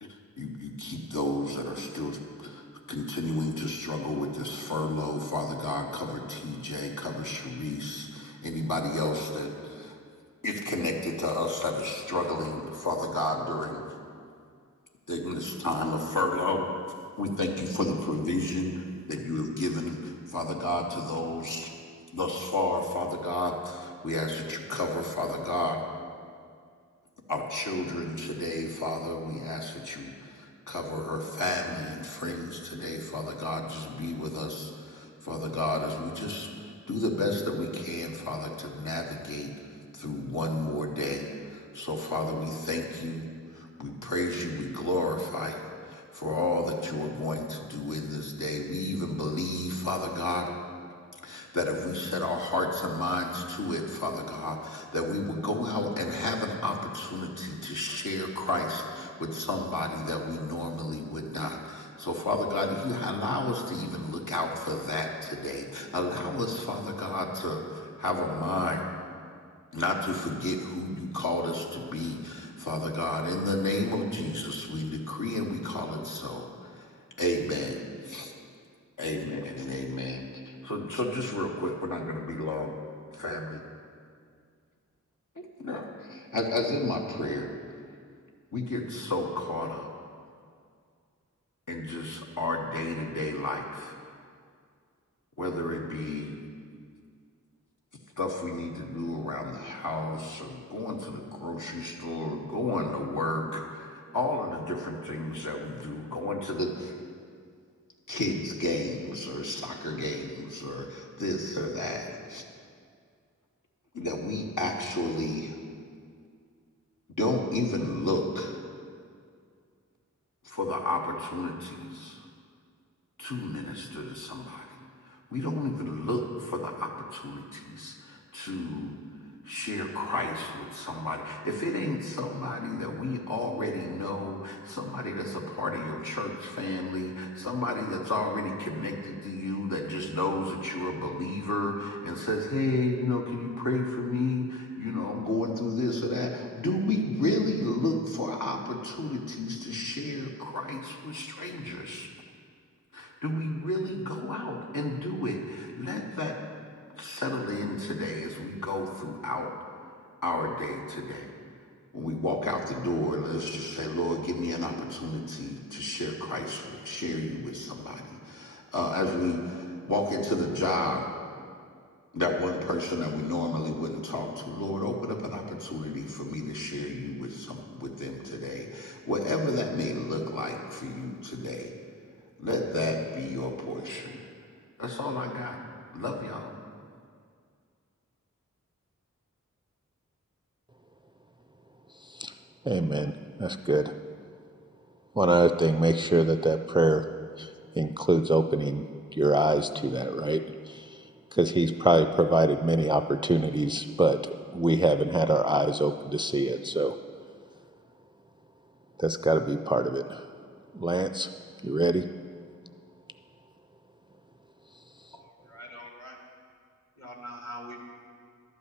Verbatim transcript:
You, you keep those that are still continuing to struggle with this furlough. Father God, cover T J, cover Sharice, anybody else that is connected to us that is struggling, Father God, during, during this time of furlough. We thank you for the provision that you have given, Father God, to those thus far, Father God. We ask that you cover, Father God, our children today, Father. We ask that you cover her family and friends today, Father God. Just be with us, Father God, as we just do the best that we can, Father, to navigate through one more day. So, Father, we thank you, we praise you, we glorify you for all that you are going to do in this day. We even believe, Father God, that if we set our hearts and minds to it, Father God, that we will go out and have an opportunity to share Christ with somebody that we normally would not. So, Father God, you allow us to even look out for that today. Allow us, Father God, to have a mind not to forget who you called us to be, Father God. In the name of Jesus, we decree and we call it so. Amen. Amen and amen. So, so just real quick, we're not going to be long, family. No. As, as in my prayer, we get so caught up in just our day-to-day life, whether it be stuff we need to do around the house, or going to the grocery store, going to work, all of the different things that we do, going to the kids' games or soccer games or this or that, that we actually don't even look for the opportunities to minister to somebody. We don't even look for the opportunities to share Christ with somebody. If it ain't somebody that we already know, somebody that's a part of your church family, somebody that's already connected to you, that just knows that you're a believer and says, hey, you know, can you pray for me? You know, I'm going through this or that. Do we really look for opportunities to share Christ with strangers? Do we really go out and do it? Let that settle in today as we go throughout our day today. When we walk out the door, let's just say, Lord, give me an opportunity to share Christ, share you with somebody. Uh, as we walk into the job, that one person that we normally wouldn't talk to, Lord, open up an opportunity for me to share you with some with them today. Whatever that may look like for you today, let that be your portion. That's all I got. Love y'all. Amen. That's good. One other thing, make sure that that prayer includes opening your eyes to that, right? Because he's probably provided many opportunities, but we haven't had our eyes open to see it. So that's got to be part of it. Lance, you ready?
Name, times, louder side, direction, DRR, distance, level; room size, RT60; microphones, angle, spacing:
voice 1, 0.0-10.0 10.4-13.9 15.1-16.7 17.2-21.7 22.1-25.8 27.3-39.5 39.9-50.5 51.2-68.8 69.7-78.3 79.0-82.7 83.1-83.6 85.6-87.5 88.5-89.9 91.7-94.0 95.4-96.4 98.2-107.0 108.1-112.5 113.9-115.6 117.2-118.6 120.4-122.3 123.2-124.8 125.0-129.0 129.4-152.1 152.9-156.4 156.9-159.5 160.2-161.3 161.9-171.1 172.1-181.7 182.4-184.2 184.8-185.6 185.9-186.5, left 2 dB, 80° left, 0 dB, 1.0 m, -32 dB
voice 2, 192.0-192.3 192.6-193.1 193.4-193.9 195.1-197.1 197.4-198.8 199.1-204.2 204.5-207.0 209.0-210.3 210.7-211.3 211.6-212.1, right 1 dB, 15° right, 8 dB, 0.3 m, -25 dB
voice 3, 215.5-216.2 217.0-217.8, equal, 60° left, 0 dB, 1.9 m, -42 dB
11.5 x 5.4 x 8.1 m, 2.2 s
wide cardioid pair, 40°, 31 cm